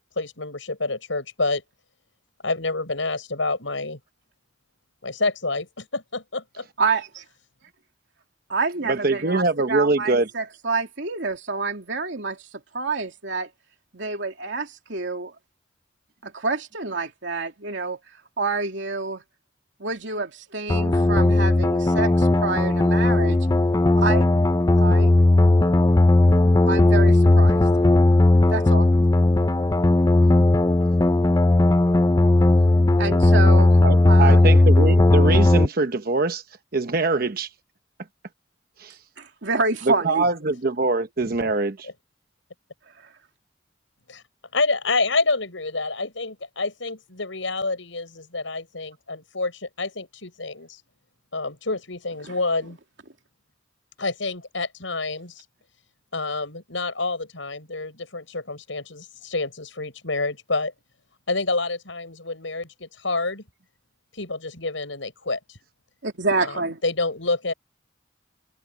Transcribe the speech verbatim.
place membership at a church, but I've never been asked about my my sex life. I I've never but they been do asked have a about really my good sex life either, so I'm very much surprised that they would ask you a question like that. You know, are you would you abstain from having sex prior to marriage? I I I'm very surprised. That's all. And so uh, I think the re- the reason for divorce is marriage. Very funny. The cause of divorce is marriage. I, I, I don't agree with that. I think I think the reality is is that I think unfortunate I think two things, um, two or three things. One, I think at times, um, not all the time, there are different circumstances stances for each marriage, but I think a lot of times when marriage gets hard, people just give in and they quit. Exactly. Um, they don't look at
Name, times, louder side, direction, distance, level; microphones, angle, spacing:
voice 1, 0.0-1.6 2.4-4.0 5.0-6.7 44.1-44.2 44.5-50.8 51.3-52.8 54.0-55.4 56.1-60.7 61.3-63.4 64.1-65.6 66.4-67.5, left 3 dB, 90° left, 6.5 m, -28 dB
voice 2, 6.8-7.2 8.5-13.5 13.9-15.3 16.2-18.0 18.4-19.2 19.8-23.4 24.0-24.3 24.8-25.1 26.7-27.6 28.5-28.9 33.0-33.8 34.0-34.4 39.2-40.3 43.0-43.1 52.2-52.3 66.0-66.8, right 3 dB, 75° right, 2.8 m, -28 dB
voice 3, 8.9-10.3 33.8-36.4 36.7-37.5 38.8-39.0 39.9-41.9, right 3 dB, 50° right, 0.9 m, -23 dB
sound 1, 20.7-35.7, left 2 dB, 20° left, 0.4 m, -17 dB
head